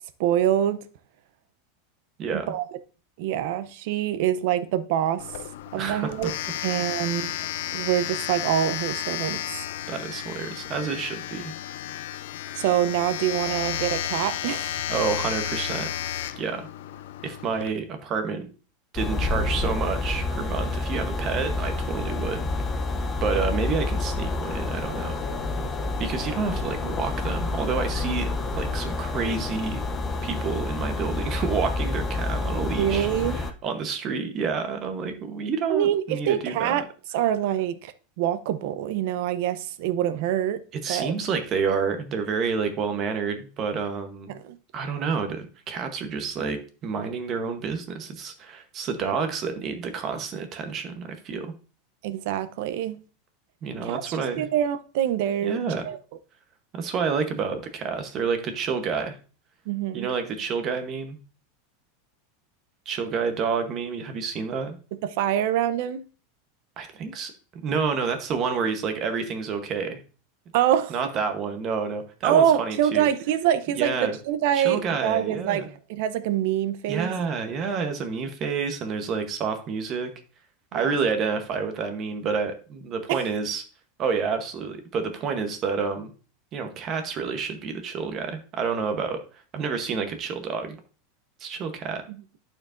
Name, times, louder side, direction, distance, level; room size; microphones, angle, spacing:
voice 1, 0.2-0.8 2.3-2.6 3.2-5.2 5.7-6.3 6.6-7.3 7.7-9.6 12.5-14.8 32.8-33.4 35.7-36.8 37.1-37.9 38.2-40.6 40.9-41.1 44.4-44.6 52.0-53.0 53.8-55.6 55.8-56.0 59.7-60.1 65.2-66.0 70.5-70.9 72.2-77.1 80.7-81.0 83.1-83.2, right 10 dB, 55° right, 0.6 m, -25 dB
Domestic sounds home sounds, 5.2-17.7, left 11 dB, 70° left, 0.4 m, -32 dB
voice 2, 5.8-6.3 7.2-7.4 9.9-11.5 14.9-15.9 16.4-16.7 17.2-18.5 18.9-22.5 23.2-25.2 26.0-29.8 30.2-36.7 40.8-44.4 44.7-51.5 53.6-54.5 55.4-55.9 56.7-59.2 59.9-61.2 62.9-64.8 66.8-70.0 70.9-73.1 73.8-74.2 74.5-75.7 76.9-80.1 80.7-83.6 84.0-86.1 86.5-89.2 89.5-90.8 91.4-92.0, right 5 dB, 30° right, 0.9 m, -29 dB
sound 1, 19.0-33.5, left 3 dB, 20° left, 0.6 m, -28 dB
11.5 x 4.5 x 2.5 m
supercardioid pair, 165°, 0 cm